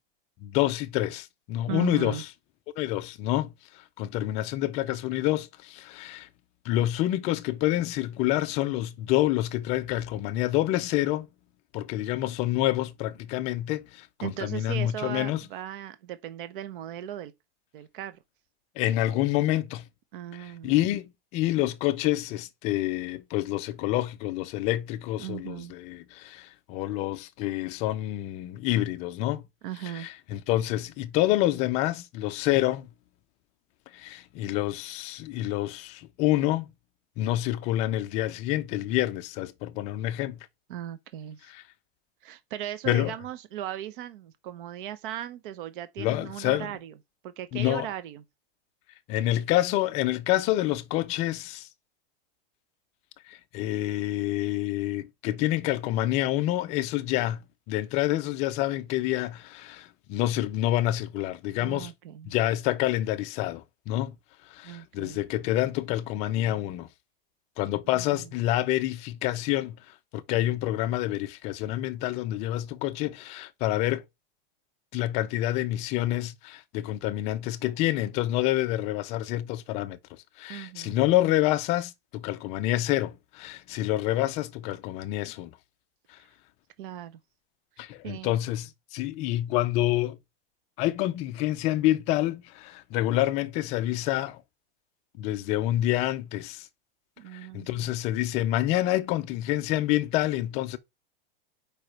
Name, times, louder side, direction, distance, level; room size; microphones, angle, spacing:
voice 1, 0.4-2.3 2.8-6.3 6.6-11.3 11.7-15.5 18.8-19.9 20.3-29.4 29.8-32.9 33.9-36.7 37.2-40.4 41.5-41.6 42.9-43.1 46.0-46.7 47.5-47.9 49.1-51.7 53.3-61.9 62.3-64.1 64.5-66.9 67.6-74.0 74.9-85.6 86.1-86.2 87.8-90.2 90.8-94.4 95.2-96.7 97.3-100.8, left 15 dB, 25° left, 0.4 m, -28 dB
voice 2, 1.7-2.2 14.2-17.3 17.7-18.2 20.1-20.8 25.2-25.8 29.6-30.1 40.7-41.5 42.2-46.9 47.2-48.2 61.6-62.3 64.6-65.2 67.9-68.3 80.5-81.0 86.8-87.2 88.0-88.3 97.2-98.0, right 11 dB, 60° right, 0.8 m, -37 dB
4.8 x 4.8 x 4.5 m
supercardioid pair, 150°, 30 cm